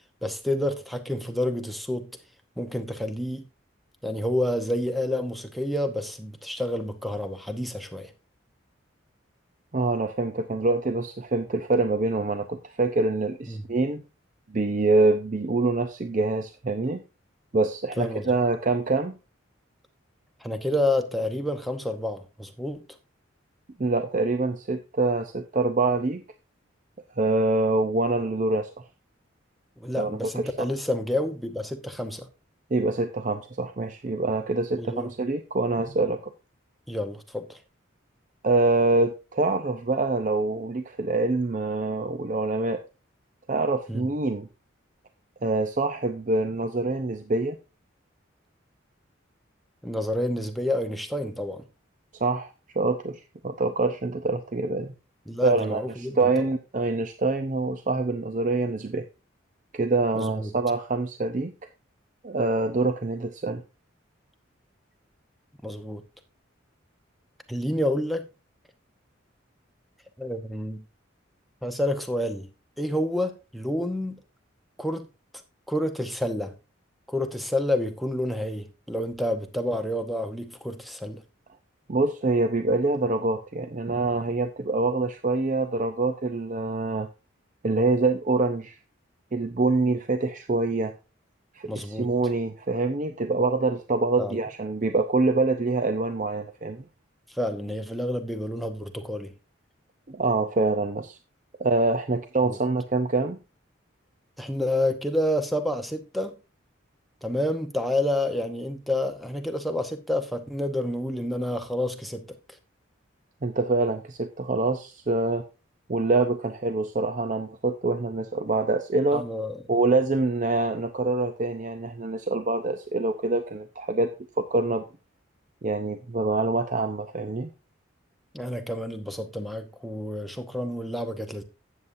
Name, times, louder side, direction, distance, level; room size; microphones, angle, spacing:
voice 1, 0.2-2.1 2.6-3.4 4.0-8.1 13.5-13.6 18.0-18.3 20.4-22.9 29.8-32.3 34.8-35.1 36.9-37.6 43.9-44.1 49.8-51.6 55.3-56.2 60.1-60.5 65.6-66.0 67.5-68.3 70.2-70.8 71.6-72.5 72.8-74.2 74.8-75.1 75.7-76.5 77.1-81.2 91.6-92.1 94.2-94.4 97.3-99.3 102.5-102.6 104.4-106.4 107.2-112.3 119.1-119.6 128.3-131.4, left 1 dB, ahead, 0.8 m, -29 dB
voice 2, 9.7-14.0 14.5-17.0 17.5-19.2 23.8-26.2 27.2-28.7 30.0-30.2 32.7-36.3 38.4-42.8 43.5-44.5 45.4-47.6 52.1-52.5 52.8-54.9 55.4-59.0 59.7-61.5 62.2-63.6 81.9-87.1 87.6-88.8 89.3-90.9 91.5-96.8 100.1-101.2 101.6-103.4 113.4-115.4 115.9-119.2 119.7-124.1 124.4-124.8 125.6-127.5, right 3 dB, 40° right, 0.5 m, -25 dB
13.0 x 8.1 x 2.6 m
head